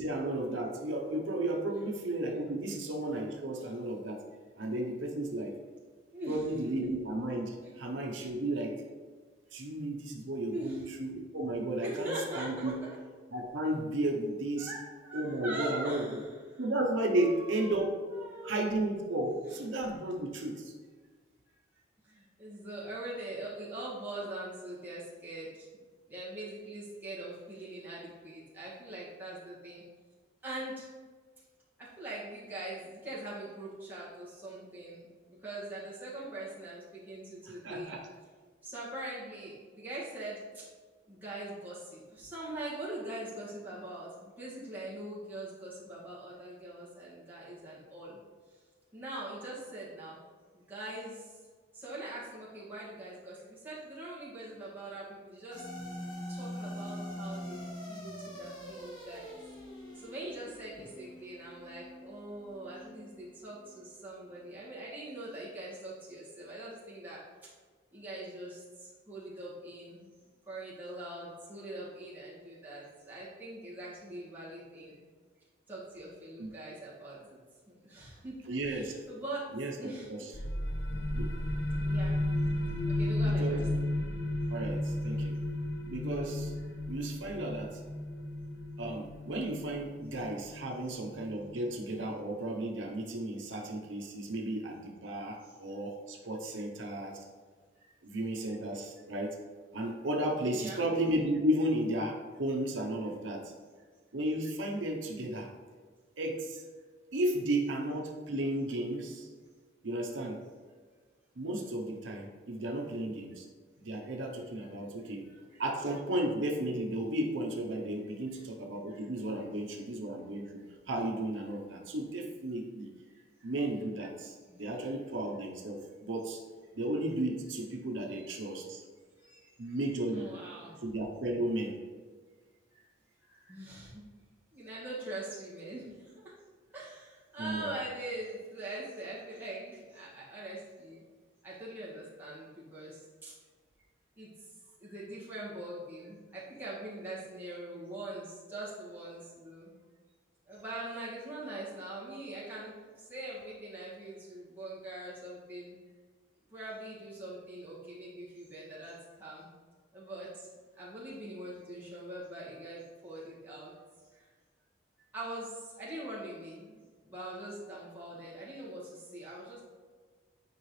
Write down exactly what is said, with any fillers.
and all of that. You're, you're, probably, you're probably feeling like, "Hmm, this is someone I trust and all of that." And then the person is like, probably the lady, her mind, her mind, she'll be like, "Do you mean this is what you're going through? Oh my God, I can't stand it. I can't bear with this. Oh my God, I want to." So that's why they end up hiding it all. So that's just the truth. So everything uh, it all boils down to they're scared. They're basically scared of feeling inadequate. I feel like that's the thing. And I feel like you guys you guys have a group chat or something because you're the second person I'm speaking to today. So apparently the guy said guys gossip. So I'm like, what do guys gossip about? Basically I know girls gossip about other girls and guys and all. Now he just said now, guys. So when I asked him, okay, why do guys gossip? He said they don't really gossip about other people. They just talk about how they feel to their fellow guys. So when he just said this again, I'm like, oh, at least they talk to somebody. I mean, I didn't know that you guys talk to yourself. I just think that you guys just hold it up in, pour it aloud, hold it up in, and do that. So I think it's actually a valid thing. Talk to your fellow guys about it. Yes, But yes, of course. yeah. Okay, you go ahead first. Because, all right, thank you. Because you just find out that um, when you find guys having some kind of get together, or probably they are meeting in certain places, maybe at the bar or sports centers, viewing centers, right? And other places, Yeah. probably maybe even in their homes and all of that. When you find them together, X, if they are not playing games, you understand, most of the time, if they are not playing games, they are either talking about, okay, at some point, definitely there will be a point whereby they will begin to talk about, okay, this is what I'm going through, this is what I'm going through, how are you doing, and all of that. So definitely, men do that. They actually pour out themselves, but they only do it to people that they trust, Oh majorly wow. to their fellow men. You know, I don't trust women. Oh my Yeah. days. I say- I feel like I, I honestly I totally understand because it's it's a different ball game. I think I've been in that scenario once, just once though. But I'm like, it's not nice now. Me, I can say everything I feel to one guy or something, probably do something okay, make me feel better. That's calm. But I've only been in one situation whereby a guy poured it out. I was I didn't run away, but I was just dumbfounded. I didn't know what to say. I was just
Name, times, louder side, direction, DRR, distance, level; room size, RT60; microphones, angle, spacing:
voice 1, 0.0-4.3 4.6-5.5 6.3-8.8 9.5-12.7 13.3-14.7 15.1-16.2 16.6-17.9 18.4-19.3 19.6-20.7 37.5-38.1 76.4-76.5 78.5-78.9 79.5-79.7 80.1-80.3 81.1-81.3 83.2-83.6 84.5-85.4 85.8-86.5 86.9-87.8 88.8-97.2 98.0-99.3 99.7-103.5 104.1-105.5 106.2-106.6 107.1-109.3 109.8-110.4 111.4-113.4 113.8-115.2 115.6-122.9 123.4-126.4 126.7-128.8 129.6-130.3 130.8-131.8 137.4-137.7, right 1 dB, 80° right, 1 dB, 0.9 m, -34 dB
voice 2, 6.1-6.5 7.6-7.7 10.5-10.8 11.8-13.0 14.6-16.7 17.2-17.9 18.1-18.7 19.2-19.6 22.0-25.7 26.1-29.8 30.4-30.9 31.8-37.9 38.6-40.6 41.1-48.2 48.5-48.6 48.9-50.2 50.5-51.4 51.7-55.8 56.3-57.6 57.9-59.4 59.9-67.5 67.9-70.1 70.5-75.0 75.7-77.4 77.7-78.3 78.7-79.5 79.7-80.4 80.8-81.0 81.8-82.2 82.9-83.7 95.4-95.6 97.8-97.9 100.5-100.8 114.0-114.1 114.6-114.7 115.3-115.6 118.9-119.0 120.6-120.7 123.1-123.5 124.5-124.6 129.2-129.7 130.1-130.8 132.7-132.9 133.2-134.0 134.5-136.3 136.7-141.0 141.4-143.4 144.2-144.3 144.8-149.7 150.5-155.8 156.5-159.5 159.9-163.7 164.1-164.3 165.1-166.8 167.1-169.6, right 1 dB, 10° right, -8 dB, 1.9 m, -43 dB
sound 1, 55.5-64.0, equal, 20° left, 1.3 m, -44 dB
sound 2, 80.3-91.7, left 1 dB, 60° left, 0.8 m, -33 dB
9.4 x 4.8 x 3.2 m, 1.5 s
head